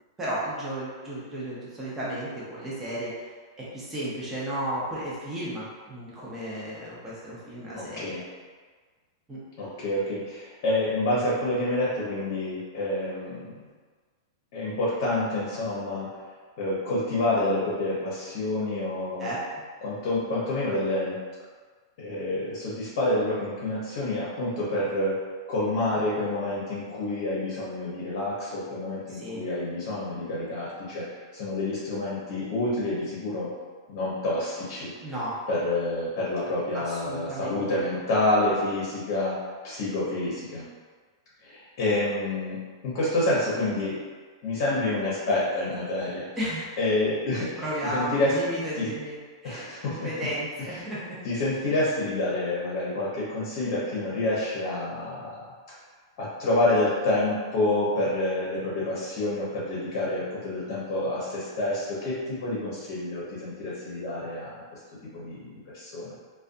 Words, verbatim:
Però gio giu giu solitamente con le serie è più semplice, no, oppure i film, mhmm, come può essere un film, una serie. Okay. Mh. Okay, okay. E in base a quello che mi hai detto quindi, ehm, è importante insomma, uhm, coltivare delle proprie passioni o Certo. quanto quantomeno delle ehm, soddisfare le proprie inclinazioni appunto per colmare quei momenti in cui hai bisogno di relax o quei momenti in Sì. cui hai bisogno di caricarti, cioè sono degli strumenti utili e di sicuro non tossici No. per per la propria salute Assolutamente. mentale, fisica, psicofisica. Ehm, in questo senso quindi mi sembri un'esperta in materia e ti Proviamo, limito delle sentiresti mie competenze. ti sentiresti di dare magari qualche consiglio a chi non riesce a a trovare del tempo per le proprie passioni o per dedicare appunto del tempo a se stesso? Che tipo di consiglio ti sentiresti di dare a questo tipo di di persone?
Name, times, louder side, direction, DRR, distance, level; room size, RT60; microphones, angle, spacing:
voice 1, 0.2-3.3 3.6-8.2 9.3-9.4 19.2-19.4 29.1-29.5 35.0-35.4 36.7-37.7 46.4-46.7 47.6-51.2, right 1 dB, 15° right, -8 dB, 0.7 m, -34 dB
voice 2, 7.7-8.2 9.6-13.7 14.5-16.2 16.6-19.3 19.8-21.2 22.0-33.5 33.9-34.9 35.5-39.4 39.6-40.6 41.4-44.0 44.4-46.2 46.8-47.6 47.9-48.4 48.8-48.9 49.4-50.1 51.2-55.5 56.2-64.6 65.1-66.1, left 2 dB, 50° left, -7 dB, 0.7 m, -28 dB
2.5 x 2.2 x 2.5 m, 1.5 s
hypercardioid pair, 140°, 2 cm